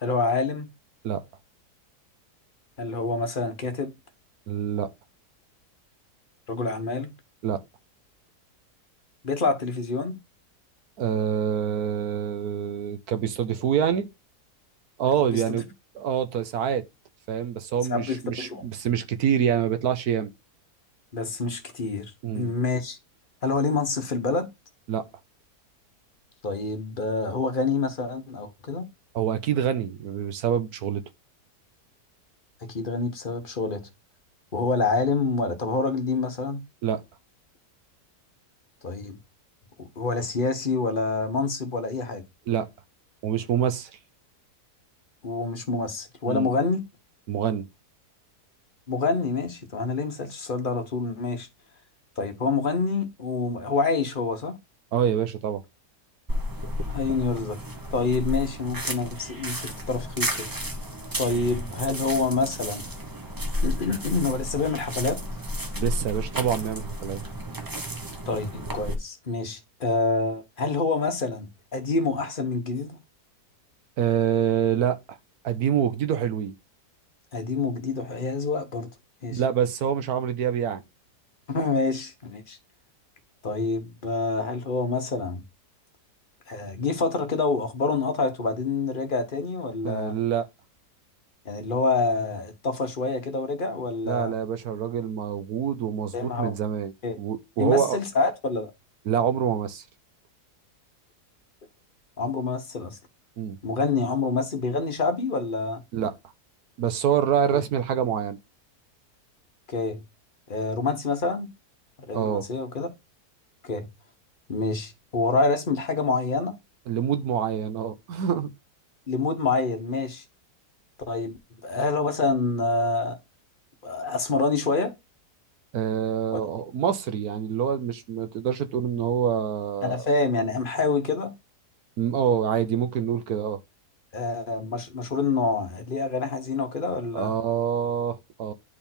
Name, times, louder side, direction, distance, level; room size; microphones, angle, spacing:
voice 1, 0.0-0.7 2.8-3.9 6.5-7.1 9.2-10.2 15.3-15.6 17.9-18.6 21.1-23.0 23.4-24.5 26.4-28.9 32.6-33.9 34.5-36.6 38.8-39.2 39.8-42.2 45.2-46.8 48.9-51.5 52.2-54.6 56.9-57.6 57.9-60.5 61.2-62.9 63.6-65.2 68.3-73.0 77.3-78.9 79.2-79.4 81.5-82.6 83.4-85.4 86.5-90.2 91.4-94.3 96.1-96.6 97.0-97.2 97.6-98.7 102.2-103.0 103.6-105.8 107.5-107.6 109.7-110.0 110.5-111.5 112.1-112.9 113.6-113.9 114.5-116.6 119.1-120.2 121.1-121.4 121.6-123.2 123.8-124.9 126.3-126.4 129.8-131.3 134.1-137.4, left 3 dB, 35° left, 1.2 m, -27 dB
voice 2, 4.5-4.9 7.4-7.6 11.0-14.1 15.0-16.9 17.3-20.3 22.2-22.5 24.9-25.1 29.1-31.0 36.8-37.0 42.5-42.7 43.2-43.9 46.3-46.5 47.3-47.7 54.9-55.6 65.8-67.2 74.0-75.2 75.4-76.5 79.3-80.8 89.8-90.5 94.0-96.9 97.2-98.0 99.1-99.8 103.4-103.6 105.9-106.2 106.8-108.4 112.1-112.5 116.9-118.5 125.7-129.9 132.0-133.6 137.1-138.5, right 8 dB, 70° right, 1.3 m, -26 dB
sound 1, 56.3-68.9, equal, 20° right, 0.7 m, -32 dB
9.8 x 3.6 x 4.4 m
omnidirectional pair, 1.7 m